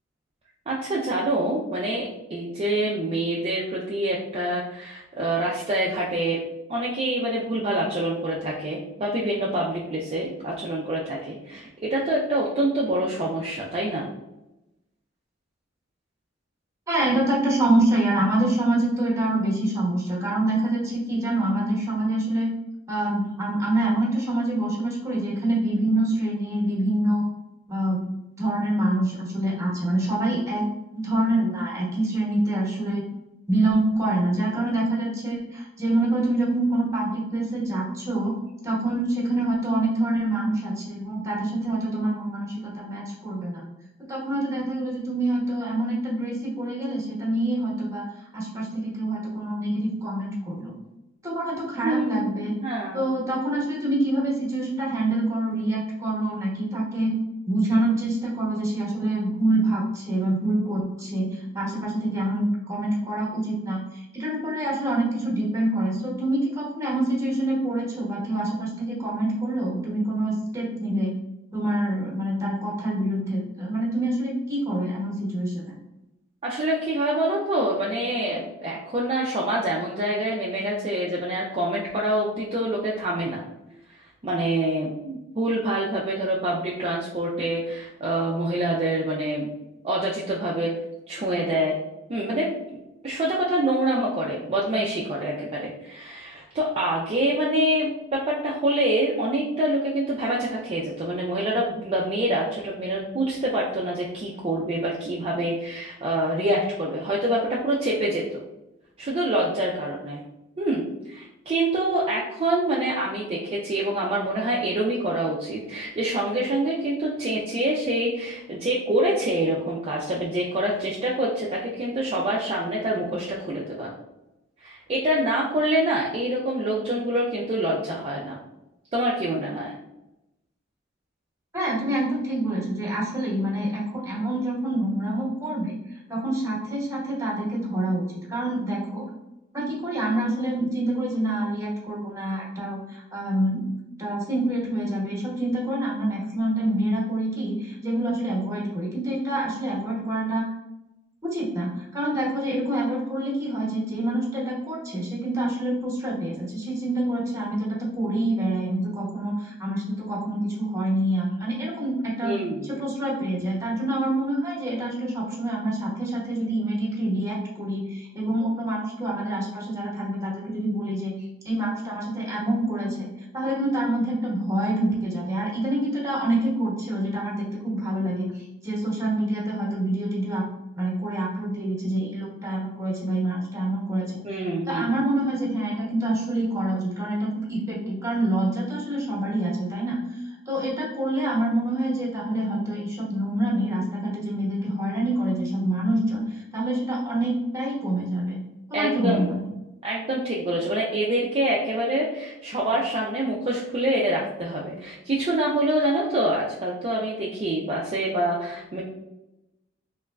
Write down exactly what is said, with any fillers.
আচ্ছা, জানো, মানে এই যে মেয়েদের প্রতি একটা আহ, রাস্তায় ঘাটে অনেকেই মানে ভুলভাল আচরণ করে থাকে, বা বিভিন্ন পাবলিক প্লেসে আচরণ করে থাকে, এটা তো একটা অত্যন্ত বড় সমস্যা, তাই না? হ্যাঁ, এটা তো একটা সমস্যাই। আর আমাদের সমাজে তো এটা আরো বেশি সমস্যা, কারণ দেখা যাচ্ছে কি জানো, আমাদের সমাজে আসলে আহ আম- আমরা এমন একটা সমাজে বসবাস করি যে এখানে বিভিন্ন শ্রেণীর বিভিন্ন আহ ধরনের মানুষ আসলে আছে। মানে সবাই এক ধরনের না, একই শ্রেণীতে আসলে বিলং করে না, যার কারণে দেখা যাচ্ছে যে মনে করো তুমি যখন কোনো পাবলিক প্লেসে যাচ্ছ, তখন সেখানে হয়তো অনেক ধরনের মানুষ আছে এবং তাদের সাথে হয়তো তোমার মন মানসিকতা ম্যাচ করবে না। তো তখন হয়তো দেখা গেলো যে তুমি হয়তো এমন একটা ড্রেসই পরে গেলে, সেটা নিয়ে হয়তো বা আশপাশ থেকে কেউ হয়তো কোনো নেগেটিভ কমেন্ট করলো, তোমার হয়তো খারাপ হুম। লাগবে। হ্যাঁ। তো তখন আসলে তুমি কিভাবে সিচুয়েশনটা হ্যান্ডেল করো, রিয়াক্ট করো, নাকি তাকে বোঝানোর চেষ্টা করো যে সে আসলে ভুল ভাবছে বা ভুল করছে, বা আশেপাশে থেকে এমন কমেন্ট করা উচিত না, এটার উপরে আসলে অনেক কিছু ডিপেন্ড করে। তো তুমি কি কখনো এমন সিচুয়েশনে পড়েছো, বা কেউ আশেপাশ থেকে কমেন্ট করলো, তুমি কোনো স্টেপ নিলে তোমার মানে তার কথার বিরুদ্ধে? মানে তুমি আসলে কি করো এমন সিচুয়েশনে? আসলে কি হয় বলো তো, মানে এখন না সমাজ এমন জায়গায় নেমে গেছে যে মানে আর কমেন্ট করা অবধি তো লোকে থামে না। মানে ভুল ভাল ভাবে ধরো পাবলিক ট্রান্সপোর্টে মহিলাদের মানে অযাচিত ভাবে ছুঁয়ে দেয়। হুম, মানে সোজা কথা নোংরামো করে, বদমাইশি করে একেবারে। তো আগে মানে ব্যাপারটা হলে অনেকটা লোকে কিন্তু ভ্যাবাচ্যাকা খেয়ে যেত, মানে মহিলারা বা মেয়েরা, ছোট মেয়েরা বুঝতে পারতো না যে কি করবে বা কিভাবে রিয়াক্ট করবে, হয়তো ব্যাপারটা পুরো চেপে যেত শুধু লজ্জার কারণে। হুম। কিন্তু এখন মানে আমি দেখেছি, এবং আমার মনে হয় এরমই করা উচিত, যে সঙ্গে সঙ্গে কিন্তু চেঁচিয়ে সেই যে করেছে এরকম কাজটা বা যে করার চেষ্টা করছে তাকে কিন্তু সবার সামনে তার মুখোশটা খুলে দেওয়া। এটা না করলে না এইরকম লোকজনগুলোর কিন্তু লজ্জা হয় না। তোমার কি মনে হয়? হ্যাঁ, তুমি একদম ঠিক বলেছো যে আসলেই মানে এখন এমন যখন নোংরামো করবে, তখন সাথে সাথে তাদেরকে ধরা উচিত। কারণ দেখো, আমরা কি করি, আমরা আসলে চিন্তা করি যে না, রিয়াক্ট করব না, একটা আম, একটা সিন ক্রিয়েট হয়ে যাবে, এসব চিন্তা করে না আমরা ম্যাক্সিমাম টাইম মেয়েরা করি কি, যেগুলো আসলে অ্যাভয়েড করি। কিন্তু এটা আসলে অ্যাভয়েড করাটা উচিত না। কারণ দেখো যে এরকম অ্যাভয়েড করলে কি হয়, যে যে মানুষটা এটা করছে সে কিন্তু আসলে প্রশ্রয় পেয়ে যাচ্ছে। সে চিন্তা করেছে আমি তো এটা তো করেই বেড়াই, আমি তো কখনো, আমার সাথে তো কখনো কিছু হয়নি, আমি মানে এরকম একটা, হুম। সে প্রশ্রয় পেয়ে যায়। তার জন্য আমার মনে হয় যে এটা আসলে সবসময় আমরা সাথে সাথে যদি ইমিডিয়েটলি রিয়াক্ট করি, এবং অন্য মানুষকেও, আমাদের আশেপাশে যারা থাকবে তাদেরকে যদি বলি যে এই মানুষটা আমার সাথে এমন করেছে, তাহলে কিন্তু তার মধ্যে একটা ভয় ঢুকে যাবে। আর ইদানিং কিন্তু এটা অনেকে করছিল, যেটা আমার দেখতে খুব ভালো লাগে, যে সোশ্যাল মিডিয়াতে হয়তো ভিডিও টিডিও মানে করে আপলোড দিয়ে দিচ্ছে যে এই লোকটা এমন করেছে বা এই মানুষটা এমন করেছে। হুম। তো হুম। আমার মনে হয় যে হ্যাঁ, এটা কিন্তু আসলেই করা উচিত, কারণ এটা খুব ইফেক্টিভ। কারণ লজ্জা তো আসলে সবারই আছে, তাই না? তো এটা করলে আমার মনে হয় যে তাহলে হয়তো এইসব নোংরামি, রাস্তাঘাটে যে মেয়েদেরকে হয়রানি করে যেসব মানুষজন, তাহলে সেটা অনেকটাই কমে যাবে। তোমার কি একদম, মনে হয়? একদম ঠিক বলেছো, মানে এদেরকে একেবারে সবার সামনে মুখোশ খুলে এনে রাখতে হবে। কিছু না হলেও জানো তো, আজকাল তো আমি দেখি বাসে বা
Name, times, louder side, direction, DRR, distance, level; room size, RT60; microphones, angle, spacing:
voice 1, 0.7-6.4 6.7-14.1 51.8-52.2 52.6-53.0 76.4-83.4 84.2-89.5 89.8-90.7 91.1-91.8 92.1-92.5 93.0-108.4 109.0-110.2 110.6-123.9 124.6-128.4 128.9-129.7 162.2-162.7 184.2-184.8 198.7-199.3 199.8-208.8, right 1 dB, 30° right, -3 dB, 0.4 m, -26 dB
voice 2, 16.9-22.5 22.9-27.2 27.7-28.0 28.4-30.7 30.9-33.0 33.5-38.3 38.6-43.6 44.0-48.0 48.3-50.8 51.2-52.6 52.9-57.1 57.5-71.1 71.5-75.8 131.5-135.7 136.1-139.1 139.5-143.7 144.0-150.5 151.2-171.1 171.4-173.1 173.3-180.4 180.8-184.2 184.7-198.4 198.7-199.4, right 1 dB, 15° right, -4 dB, 1.1 m, -26 dB
3.6 x 3.0 x 2.2 m, 0.93 s
head